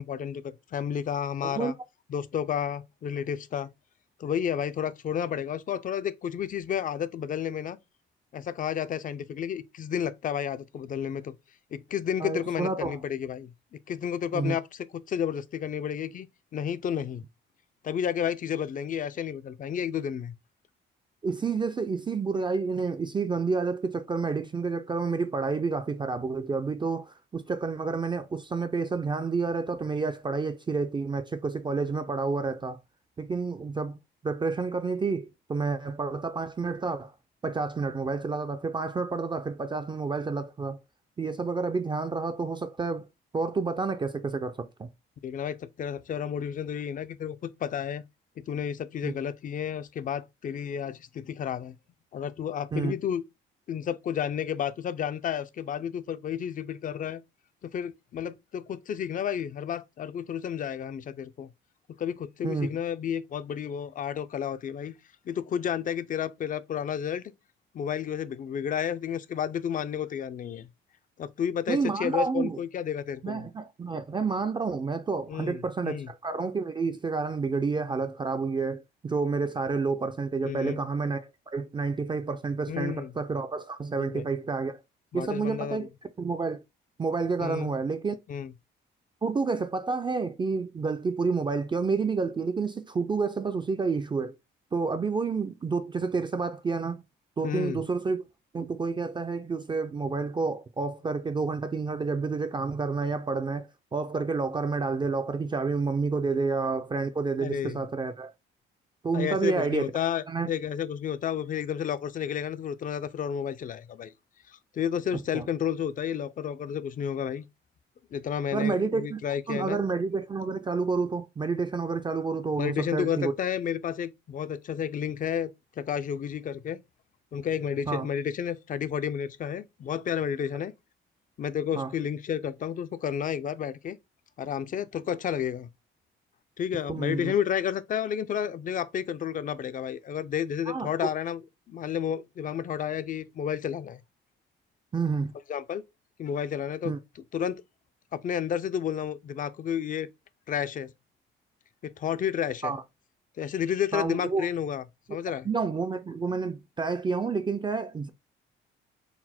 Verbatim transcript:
Important जो family का, हमारा वो दोस्तों का, रिलेटिव्स का। तो वही है भाई, थोड़ा छोड़ना पड़ेगा उसको। और थोड़ा देख, कुछ भी चीज़ में आदत बदलने में ना, ऐसा कहा जाता है साइंटिफिकली कि इक्कीस दिन लगता है भाई आदत को बदलने में। तो इक्कीस दिन को तेरे को सुना मेहनत तो करनी पड़ेगी भाई। इक्कीस दिन को तेरे को अपने हूँ। आप से खुद से जबरदस्ती करनी पड़ेगी कि नहीं तो नहीं, तभी जाके भाई चीज़ें बदलेंगी, ऐसे नहीं बदल पाएंगी एक दो दिन में। इसी जैसे इसी बुराई ने इसी गंदी आदत के चक्कर में, एडिक्शन के चक्कर में मेरी पढ़ाई भी काफी खराब हो गई थी अभी तो। उस चक्कर में अगर मैंने उस समय पे ये सब ध्यान दिया रहता तो मेरी आज पढ़ाई अच्छी रहती, मैं अच्छे किसी कॉलेज में पढ़ा हुआ रहता। लेकिन जब प्रिपरेशन करनी थी तो मैं पढ़ता पाँच मिनट था, पचास मिनट मोबाइल चलाता था, फिर पाँच मिनट पढ़ता था, फिर पचास मिनट मोबाइल चलाता था। तो ये सब अगर अभी ध्यान रहा तो हो सकता है। तो और तू बता ना कैसे कैसे कर सकता हूँ। देखना भाई, सब तेरा सबसे बड़ा मोटिवेशन तो यही है ना कि तेरे को खुद पता है कि तूने ये सब चीज़ें गलत की हैं, उसके बाद तेरी ये आज स्थिति खराब है। अगर तू आप फिर भी हम्म। तू इन सब को जानने के बाद, तू सब जानता है उसके बाद भी तू फिर वही चीज़ रिपीट कर रहा है, तो फिर मतलब तो खुद से सीखना भाई। हर बार हर कोई थोड़ी समझाएगा हमेशा तेरे को, तो कभी खुद से भी हम्म। सीखना भी एक बहुत बड़ी वो आर्ट और कला होती है भाई। ये तो खुद जानता है कि तेरा पहला पुराना रिजल्ट मोबाइल की वजह से बिग- बिगड़ा है, लेकिन उसके बाद भी तू मानने को तैयार नहीं है। तो अब तू ही बता, नहीं इससे अच्छी मान रहा एडवाइस कौन हूँ। कोई क्या देगा तेरे मैं को। मैं मैं मान रहा हूँ, मैं तो हंड्रेड हम्म। परसेंट हम्म। एक्सेप्ट कर रहा हूँ कि मेरी इसके कारण बिगड़ी है, हालत खराब हुई है। जो मेरे सारे लो परसेंटेज है, पहले हम्म। कहाँ मैं ninety five ninety five percent पे स्टैंड हम्म। करता था, फिर वापस कहाँ सेवेंटी बिल्कुल। फाइव पे आ गया। ये सब बहुत मुझे पता है मतलब। कि मोबाइल मोबाइल के कारण हम्म। हुआ है। लेकिन हम्म। छूटू कैसे? पता है कि गलती पूरी मोबाइल की और मेरी भी गलती है, लेकिन इससे छूटू कैसे? बस उसी का इशू है। तो अभी वही, दो जैसे तेरे से बात किया ना, दो तीन हम्म। दूसरों से भी, तो कोई कहता है कि उसे मोबाइल को ऑफ करके दो घंटा तीन घंटा जब भी तुझे काम करना है या पढ़ना है, ऑफ करके लॉकर में डाल दे, लॉकर की चाबी मम्मी को दे दे या फ्रेंड को दे दे अरे जिसके साथ रहता है। तो भाई, उनका भी ऐसे कुछ नहीं आइडिया होता। है। देख, ऐसे कुछ नहीं होता। वो फिर एकदम से लॉकर से निकलेगा ना, तो फिर उतना ज्यादा फिर और मोबाइल चलाएगा भाई। तो ये तो सिर्फ अच्छा। सेल्फ कंट्रोल से होता है, ये लॉकर वॉकर से कुछ नहीं होगा भाई। जितना अगर मैंने भी ट्राई मेडिटेशन किया है ना। अगर मेडिटेशन वगैरह चालू करूँ तो मेडिटेशन वगैरह चालू करूँ तो हो मेडिटेशन सकता तो है कर कि वो। सकता है, मेरे पास एक बहुत अच्छा सा एक लिंक है, प्रकाश योगी जी करके। उनका एक मेडिटेशन हाँ। मेडिटेशन है, थर्टी फोर्टी मिनट्स का है, बहुत प्यारा मेडिटेशन है। मैं तेरे को उसकी हाँ। लिंक शेयर करता हूँ, तो उसको करना एक बार बैठ के आराम से, तेरे को अच्छा लगेगा। ठीक है, तो मेडिटेशन भी ट्राई कर सकता है, लेकिन थोड़ा अपने आप पे ही कंट्रोल करना पड़ेगा भाई। अगर दे, जैसे हाँ थॉट आ तो रहा है ना, मान ले मो- दिमाग में थॉट आया कि मोबाइल चलाना है, हम्म। हम्म। फॉर एग्जाम्पल कि मोबाइल चलाना है, तो हम्म। तु- तुरंत अपने अंदर से तो बोलना दिमाग को कि ये ट्रैश है, ये थॉट ही ट्रैश है। हाँ। तो ऐसे धीरे धीरे तेरा हाँ दिमाग वो ट्रेन होगा, समझ रहा है। किया हूँ, वो मैं वो मैंने ट्राई किया हूँ, लेकिन क्या है,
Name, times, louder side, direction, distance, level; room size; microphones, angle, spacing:
voice 1, 0.0-1.7 2.1-3.7 4.2-7.8 8.3-11.4 11.7-14.6 14.9-17.2 17.8-20.3 45.2-48.0 48.4-51.8 52.1-53.2 53.7-57.2 57.6-61.5 62.0-65.0 65.3-67.3 67.7-70.7 71.2-73.5 75.3-76.1 80.4-80.8 82.7-83.1 83.9-84.3 85.1-85.9 87.4-87.7 88.3-88.5 97.4-97.8 107.4-107.8 109.1-114.1 114.5-117.5 118.1-119.8 122.6-126.8 127.3-130.7 131.4-134.0 134.4-135.7 136.6-141.4 141.7-144.0 145.5-145.8 146.2-146.9 147.3-147.6 148.1-150.1 150.5-150.9 151.8-152.7 153.4-154.8 155.1-155.5, left 8 dB, 40° left, 0.4 m, -31 dB
voice 2, 12.2-13.0 14.3-14.6 21.2-32.8 33.2-37.1 37.4-40.8 41.2-43.1 43.3-44.9 49.0-49.1 52.7-52.9 62.4-62.7 71.7-72.6 73.2-84.8 85.1-85.9 86.2-86.6 87.0-88.2 89.2-94.4 94.7-97.0 97.4-98.2 98.5-108.3 109.0-109.9 110.3-110.5 115.3-115.5 118.5-119.2 119.5-123.3 127.9-128.1 131.8-131.9 136.9-137.3 140.7-140.9 144.9-145.3 146.8-147.0 152.6-152.8 153.9-154.5 155.4-158.1, right 4 dB, 25° right, 0.4 m, -29 dB
4.0 x 2.1 x 4.2 m
cardioid pair, 90°, 20 cm